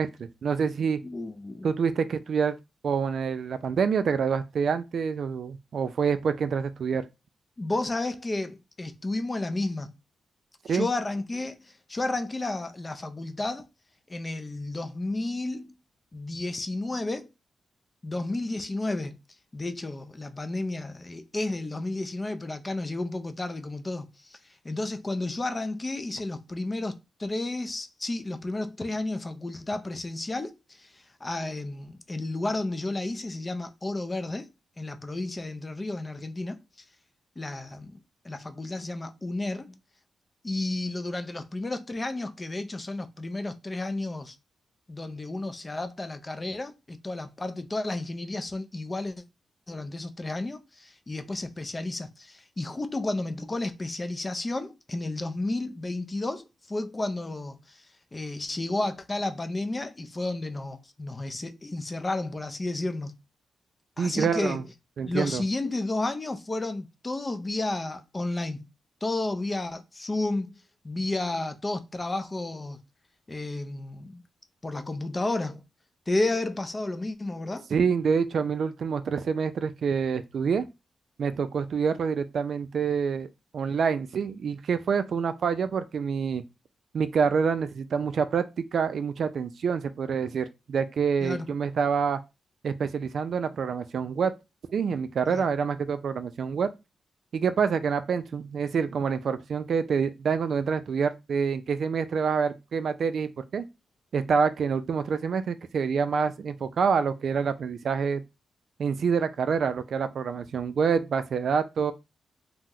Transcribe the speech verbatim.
semestre. No sé si tú Mm, tuviste que estudiar con el- la pandemia o te graduaste antes o, o fue después que entraste a estudiar. Vos sabés que estuvimos en la misma. Yo ¿Sí? arranqué, yo arranqué la, la facultad en el dos mil diecinueve, dos mil diecinueve. De hecho, la pandemia eh, es del dos mil diecinueve, pero acá nos llegó un poco tarde, como todo. Entonces, cuando yo arranqué, hice los primeros tres, sí, los primeros tres años de facultad presencial. Ah, em, el lugar donde yo la hice se llama Oro Verde, en la provincia de Entre Ríos, en Argentina. La, la facultad se llama UNER. Y lo, durante los primeros tres años, que de hecho son los primeros tres años donde uno se adapta a la carrera, es toda la parte, todas las ingenierías son iguales durante esos tres años y después se especializa. Y justo cuando me tocó la especialización, en el dos mil veintidós, fue cuando eh, llegó acá la pandemia y fue donde nos, nos encerraron, por así decirnos. Sí, Así claro, que te los entiendo. siguientes dos años fueron todos vía online, todos vía Zoom, vía todos trabajos eh, por la computadora. Te debe haber pasado lo mismo, ¿verdad? Sí, de hecho, a mí los últimos tres semestres que estudié, me tocó estudiarlo directamente online, ¿sí? ¿Y qué fue? Fue una falla porque mi, mi carrera necesita mucha práctica y mucha atención, se podría decir, ya que yo Claro, me estaba especializando en la programación web, ¿sí? En mi carrera claro, era más que todo programación web. ¿Y qué pasa? Que en la Pensum, es decir, como la información que te dan cuando entras a estudiar, de en qué semestre vas a ver qué materias y por qué, estaba que en los últimos tres semestres que se vería más enfocado a lo que era el aprendizaje en sí de la carrera, lo que era la programación web, base de datos,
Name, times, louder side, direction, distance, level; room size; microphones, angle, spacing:
voice 1, 0.0-1.0 1.6-2.6 2.8-7.0 10.7-10.9 64.0-64.6 65.0-65.4 77.7-80.6 81.2-86.4 86.9-92.2 92.6-94.3 94.7-96.7 97.3-103.6 104.1-108.2 108.8-111.9, right 6 dB, 65° right, 0.3 m, -27 dB
voice 2, 1.0-1.7 7.6-9.9 10.7-13.7 14.1-15.7 16.1-17.3 18.0-19.2 19.5-24.4 24.6-34.5 34.8-36.6 37.4-38.0 38.2-39.8 40.4-44.4 44.9-49.2 49.7-57.9 58.1-63.1 64.0-64.6 65.1-68.6 69.0-70.5 70.8-72.8 73.3-74.2 74.6-75.6 76.1-77.7 91.2-91.5 95.3-95.4, left 2 dB, 25° left, 0.4 m, -32 dB
2.8 x 2.1 x 3.6 m
cardioid pair, 105°, 0 cm